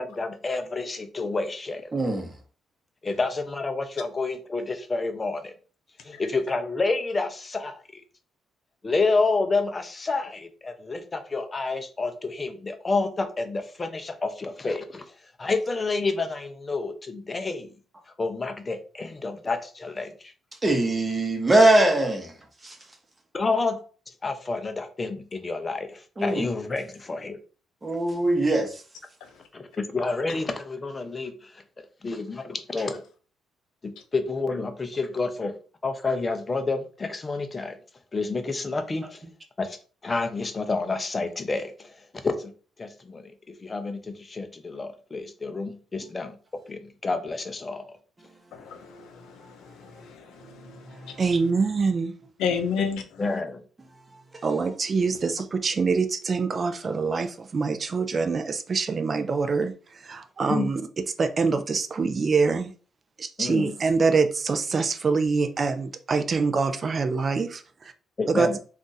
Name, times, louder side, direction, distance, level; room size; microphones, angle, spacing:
voice 1, 0.0-1.9 3.0-5.5 6.0-8.0 8.8-15.0 15.4-17.7 18.2-20.3 23.3-23.8 24.2-27.4 29.5-31.6 32.0-33.0 33.8-35.5 35.8-37.8 38.1-39.2 39.6-39.8 40.0-42.0 42.2-42.5 42.8-46.4 46.7-47.9 53.2-53.6 60.5-60.7 63.4-63.7 68.2-68.6, left 3 dB, 30° left, 0.5 m, -29 dB
voice 2, 1.9-2.3 20.6-22.3 22.6-22.7 26.2-26.4 27.8-28.7, right 2 dB, 25° right, 0.8 m, -21 dB
voice 3, 48.5-51.2 52.4-53.0, left 6 dB, 90° left, 0.5 m, -32 dB
voice 4, 51.2-52.1 54.4-59.7 60.0-60.8 61.2-62.7 63.2-67.6 68.3-68.5, right 4 dB, 40° right, 0.3 m, -25 dB
2.6 x 2.4 x 3.9 m
cardioid pair, 90°, 0 cm